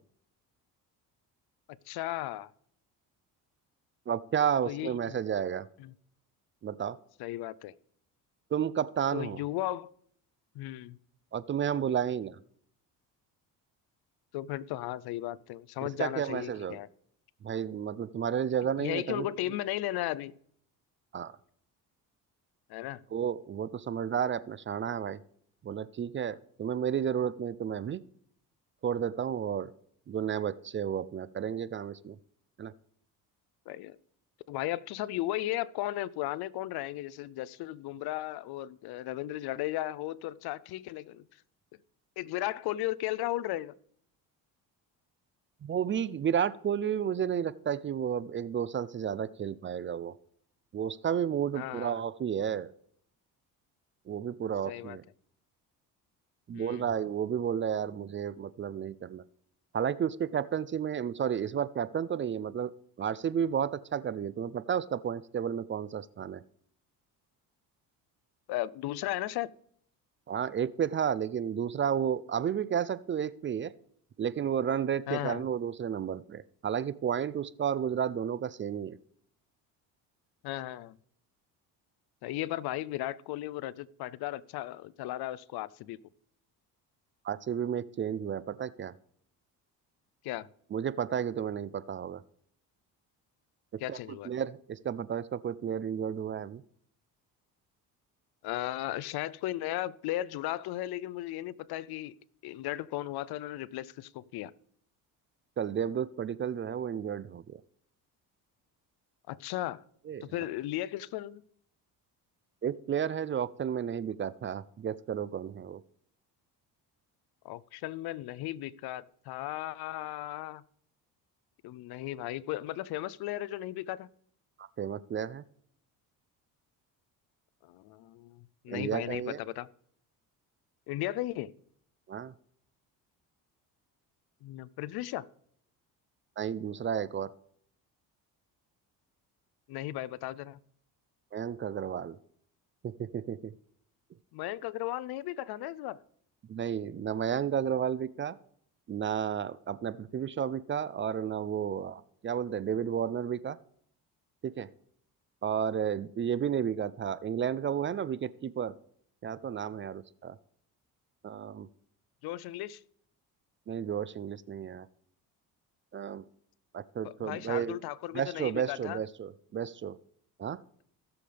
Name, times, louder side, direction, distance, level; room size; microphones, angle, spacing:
voice 1, 1.9-2.5 4.7-5.2 5.8-5.9 7.2-7.7 9.1-9.9 10.5-11.0 14.3-16.9 18.8-20.3 22.7-23.0 33.7-34.0 34.5-41.2 42.2-43.7 51.5-52.0 54.7-55.0 56.5-56.9 68.5-69.5 75.1-75.4 80.4-81.0 82.2-86.0 90.2-90.5 93.8-94.3 98.4-102.2 102.4-104.5 109.3-109.8 110.2-111.4 117.4-120.6 121.6-124.1 127.6-129.7 130.9-131.5 134.4-135.3 139.7-140.6 144.3-146.0 162.2-162.8 167.0-169.0, left 15 dB, 70° left, 0.6 m, -35 dB
voice 2, 4.1-5.7 6.6-7.0 8.5-9.4 11.3-12.4 16.0-16.8 17.4-19.3 21.1-21.3 23.1-25.2 25.6-28.0 28.8-29.7 30.1-32.2 32.6-32.7 45.6-50.1 50.7-52.7 54.1-55.0 56.5-59.2 59.7-62.7 63.0-66.4 70.3-73.7 74.2-79.0 87.2-88.9 90.7-92.2 93.9-94.0 94.2-96.6 105.6-107.6 110.1-110.2 112.6-115.8 124.6-125.4 128.7-129.4 132.1-132.3 136.4-137.3 141.3-142.2 142.8-143.5 146.5-148.4 148.9-153.6 154.4-154.7 155.4-158.7 159.2-160.4 161.2-161.7 163.7-164.9 165.9-166.2 166.7-167.8 168.1-170.0 170.4-170.6, right 8 dB, 30° right, 0.4 m, -32 dB
16.5 x 7.1 x 3.4 m
cardioid pair, 95°, 40 cm